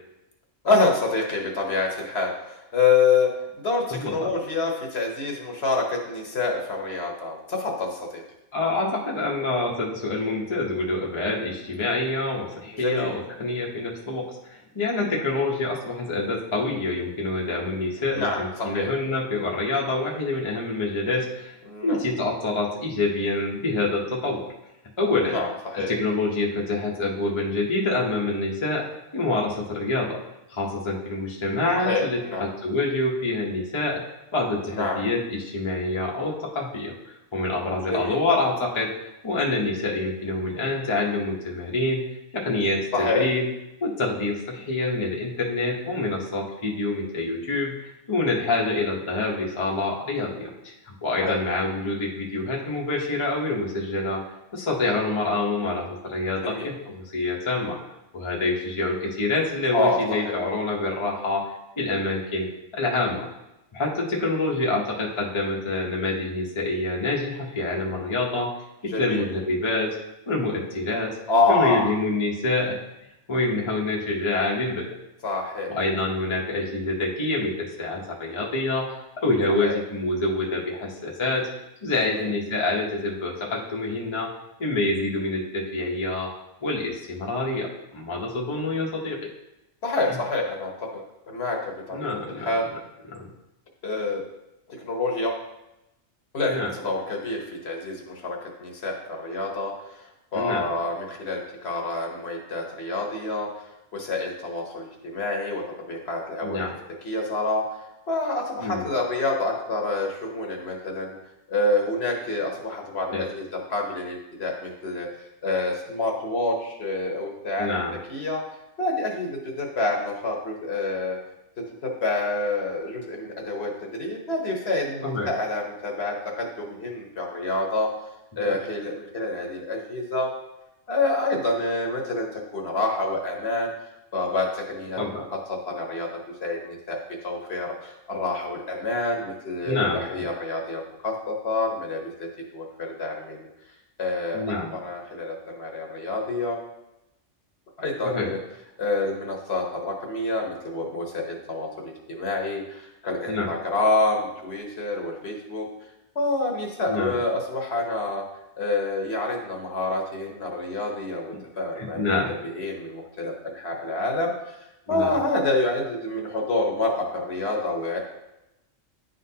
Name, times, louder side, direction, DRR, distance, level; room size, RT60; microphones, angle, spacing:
voice 1, 0.6-3.3 3.6-8.2 12.7-13.1 18.1-18.9 21.7-22.0 25.3-25.9 31.7-32.4 34.6-35.0 37.9-38.2 42.9-43.2 51.2-51.3 56.4-56.7 59.7-60.4 68.9-69.2 71.3-71.9 75.2-75.7 79.6-79.8 82.1-82.3 89.8-91.0 91.3-92.6 93.8-94.2 94.8-95.3 96.3-100.0 100.3-103.7 103.9-106.6 107.0-107.6 108.1-111.2 111.5-115.1 115.4-117.7 118.1-118.4 118.8-121.2 121.8-127.9 128.4-130.3 130.9-133.7 134.1-135.2 135.5-136.1 136.4-142.3 142.5-143.5 144.0-144.4 144.7-146.6 147.8-148.4 148.8-155.7 156.1-158.2 158.6-164.3 164.9-168.0, left 3 dB, 60° left, 0 dB, 1.3 m, -27 dB
voice 2, 3.9-4.3 8.5-21.6 21.8-24.5 25.0-25.4 25.7-30.2 30.5-34.0 34.3-36.9 37.3-38.9 39.2-42.0 42.3-43.5 43.8-47.7 48.1-50.7 51.0-54.2 54.5-57.8 58.1-61.4 61.8-63.3 63.7-68.5 68.8-70.0 70.3-71.1 71.5-72.8 73.3-74.9 75.7-81.5 81.8-84.3 84.6-86.3 86.6-89.2 90.1-90.2 91.9-92.5 93.1-93.3 96.4-96.7 100.3-100.7 106.4-106.7 108.6-108.8 113.1-113.2 117.6-118.0 125.0-125.3 128.3-128.6 135.0-135.2 139.6-140.3 144.3-144.7 148.0-148.3 153.3-153.5 156.9-157.1 161.3-161.4 161.8-162.4 164.9-165.2, left 2 dB, 25° left, -2 dB, 0.9 m, -26 dB
10.0 x 3.9 x 2.8 m, 0.91 s
omnidirectional pair, 1.2 m